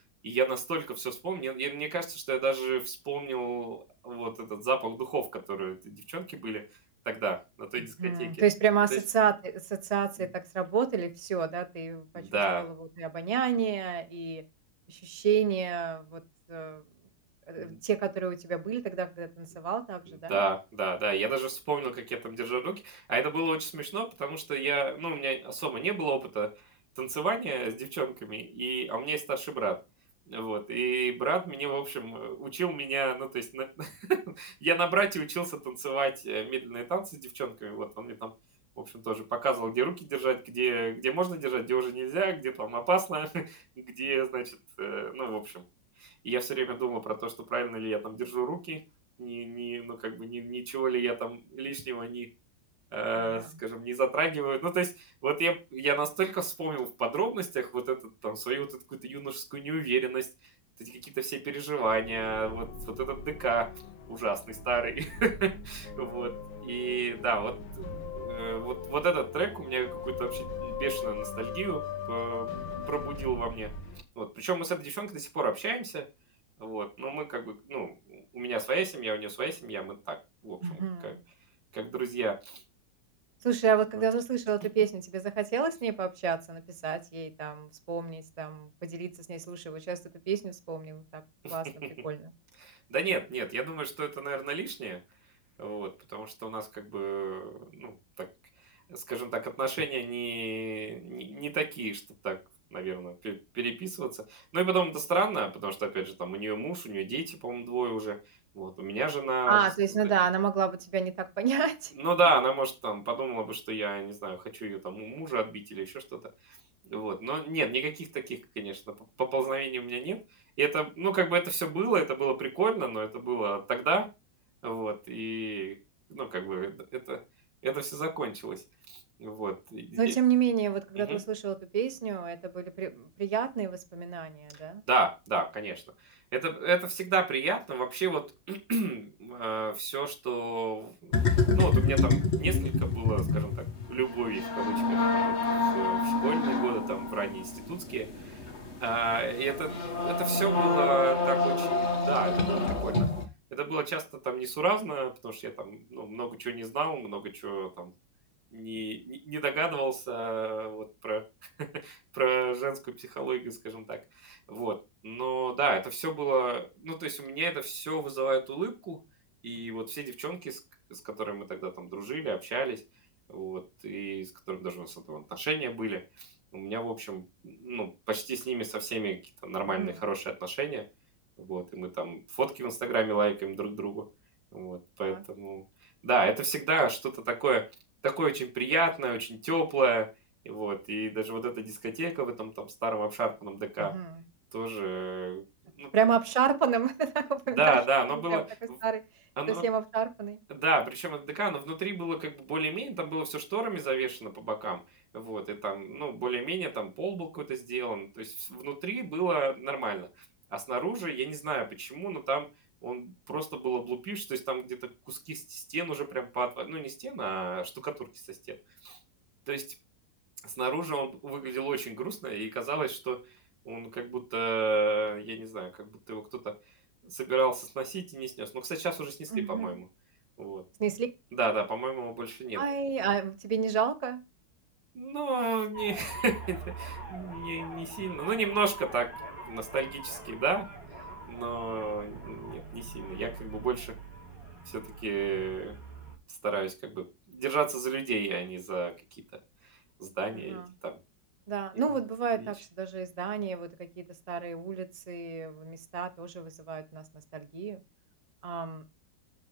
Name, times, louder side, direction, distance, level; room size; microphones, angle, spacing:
voice 1, 0.2-6.6 7.1-8.3 8.9-9.0 12.1-12.6 17.6-17.8 20.3-26.5 27.0-29.8 30.3-38.3 39.1-44.5 44.8-45.5 46.2-48.8 49.2-52.3 52.9-60.3 60.8-62.7 63.0-63.7 64.1-66.3 66.6-67.8 68.1-71.8 72.1-72.5 72.9-73.7 74.2-76.0 76.6-80.2 80.4-80.6 81.0-81.1 81.7-82.6 91.4-91.5 92.6-95.0 95.6-98.3 98.9-102.4 102.7-108.2 108.5-109.7 111.9-116.2 116.9-118.2 118.6-118.8 119.2-120.2 120.6-124.1 124.6-125.8 126.1-127.2 127.6-128.6 129.2-130.1 131.0-131.2 134.9-135.8 136.3-141.1 141.5-143.5 143.9-145.4 145.7-148.4 148.8-149.7 150.0-153.1 153.5-157.9 158.5-161.2 161.8-164.8 165.0-169.0 169.4-170.6 170.9-172.8 173.3-176.0 176.5-179.2 179.4-180.8 181.4-184.0 184.5-185.6 186.0-187.7 188.0-190.1 190.5-193.9 194.5-195.4 195.8-195.9 197.6-198.4 199.4-199.6 200.5-204.8 205.1-210.1 210.5-212.5 212.8-214.8 215.1-217.9 218.3-218.4 218.8-219.0 219.5-219.6 220.6-223.2 223.7-226.4 227.1-229.8 230.4-230.6 231.4-232.6 234.9-239.1 239.5-240.6 241.3-243.9 244.7-245.7 246.4-247.0 247.3-248.9 250.0-250.9 251.7-251.9 252.4-252.5, right 4 dB, 75° right, 3.1 m, -32 dB
voice 2, 8.0-10.3 10.5-12.2 12.5-14.4 14.9-16.2 16.5-16.8 17.5-20.4 53.2-53.5 80.6-81.2 83.4-90.0 90.3-91.2 91.5-91.7 92.0-92.3 109.5-111.9 130.0-134.8 179.8-180.0 185.0-185.2 193.8-194.2 195.9-197.8 198.3-198.4 198.8-199.0 199.5-200.4 229.3-229.8 230.8-231.1 232.5-234.2 250.3-250.7 251.5-257.0 257.3-257.8 258.4-258.8, right 7 dB, 45° right, 0.4 m, -30 dB
sound 1, 61.8-74.0, left 6 dB, 80° left, 2.0 m, -39 dB
sound 2, 141.1-153.2, left 3 dB, 35° left, 1.7 m, -28 dB
sound 3, 235.7-246.1, right 3 dB, 15° left, 5.3 m, -43 dB
7.6 x 7.5 x 3.7 m
omnidirectional pair, 2.0 m